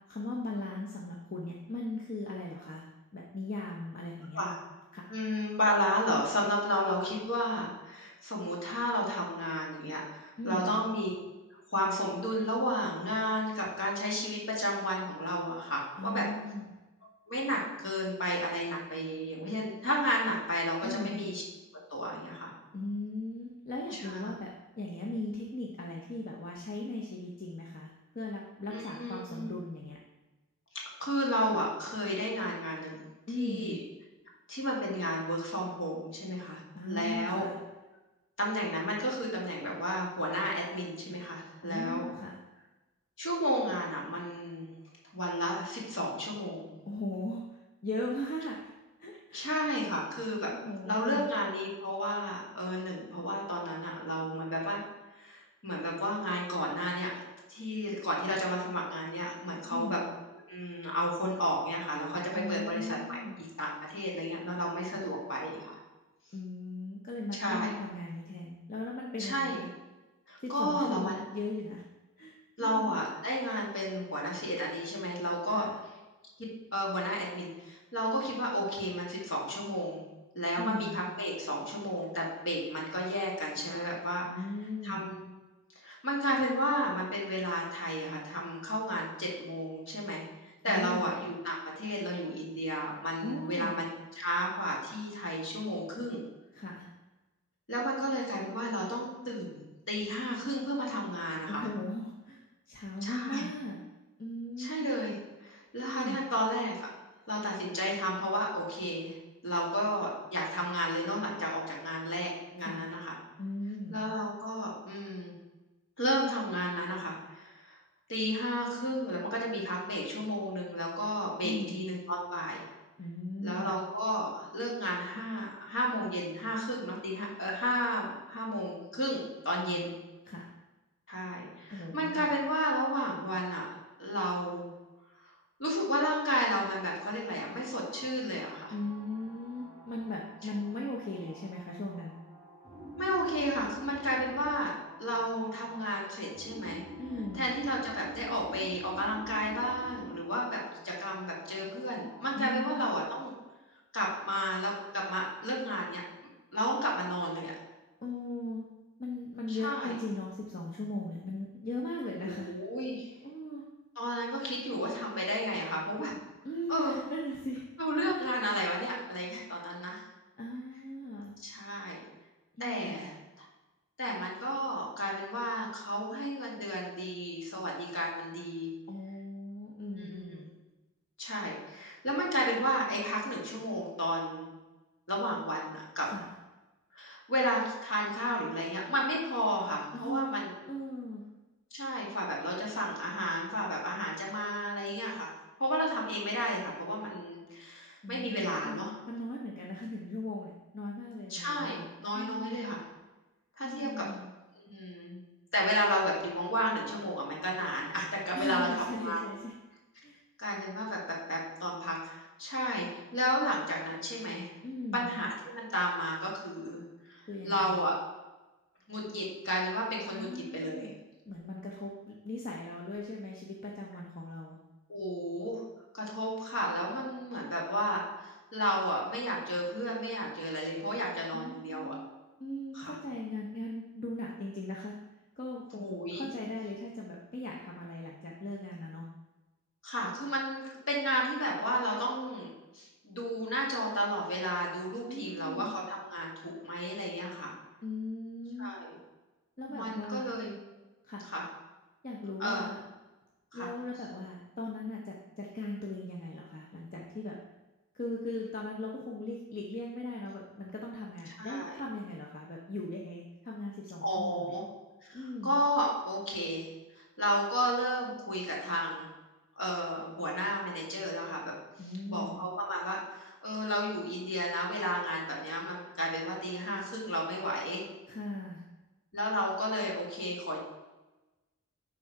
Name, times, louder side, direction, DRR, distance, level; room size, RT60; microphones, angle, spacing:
voice 1, 0.1-2.9 3.1-4.4 4.9-5.1 10.4-10.8 16.0-16.7 20.8-21.3 22.7-24.5 24.8-30.0 33.3-33.8 36.7-37.6 41.6-42.4 46.9-48.7 49.0-49.5 50.5-51.3 59.7-60.1 62.3-63.4 64.9-65.1 66.3-69.7 70.4-71.8 72.2-72.3 72.6-73.0 75.5-75.8 80.6-81.0 84.2-85.1 90.6-91.1 93.2-93.8 96.5-96.9 101.5-103.8 104.2-104.9 105.8-106.2 112.6-112.9 113.4-114.0 121.4-121.9 123.0-123.7 129.6-129.9 130.3-130.5 131.7-132.2 138.7-142.2 147.0-147.4 152.4-152.8 158.0-158.6 159.0-162.5 163.2-163.6 166.4-167.6 168.1-168.3 170.4-171.3 172.6-173.1 178.9-180.5 186.0-186.3 189.9-190.4 190.7-191.2 198.0-201.8 202.1-202.6 203.6-204.3 208.3-209.5 210.0-210.2 214.6-215.1 217.3-217.8 220.1-220.9 221.3-224.6 231.3-232.1 232.4-234.9 235.4-239.1 245.1-245.7 247.8-248.7 249.6-250.3 251.0-251.3 252.0-252.8 253.5-257.4 257.9-264.5 265.1-265.5 271.8-272.4 278.1-278.6, left 2 dB, 45° left, -1 dB, 0.8 m, -39 dB
voice 2, 5.1-11.1 11.7-16.2 17.3-21.4 21.9-22.5 24.0-24.3 28.7-29.5 31.0-33.0 33.4-33.8 34.5-37.4 38.4-42.0 43.2-44.7 45.1-46.7 49.3-50.5 50.8-54.8 55.2-57.2 57.5-60.0 60.5-63.3 63.6-65.8 67.3-67.7 69.2-69.6 70.3-71.2 72.6-75.7 76.4-80.0 80.3-84.3 84.8-85.2 85.8-90.2 90.6-93.9 94.2-96.2 97.7-99.6 99.9-101.7 103.0-103.5 104.6-105.1 105.4-106.9 107.3-109.2 109.4-113.2 113.9-115.3 116.0-117.8 118.1-122.6 123.4-129.9 131.1-133.7 134.0-134.7 135.6-138.7 143.0-146.8 147.3-153.3 153.9-156.0 156.5-157.6 159.5-160.0 162.2-163.1 164.0-166.1 166.7-167.0 167.8-170.1 171.4-172.0 172.6-173.5 174.0-178.7 179.9-180.4 181.2-184.5 185.1-186.1 186.9-190.5 191.7-195.3 195.6-199.0 201.3-202.8 203.6-204.1 204.7-205.2 205.5-209.3 210.4-211.0 211.3-214.5 214.9-216.8 217.1-217.9 218.9-220.9 224.9-225.6 225.9-231.9 232.7-233.0 235.8-236.3 239.8-242.5 242.7-247.5 248.6-248.9 249.7-250.5 251.3-251.4 252.4-252.7 253.5-253.7 261.4-261.8 264.0-264.6 265.0-266.7 267.0-269.1 269.6-271.5 272.1-277.9 279.1-280.6, equal, 65° left, -2 dB, 2.1 m, -33 dB
sound 1, 136.8-153.0, equal, ahead, 2.8 m, -48 dB
11.0 x 3.7 x 4.7 m, 1.1 s
head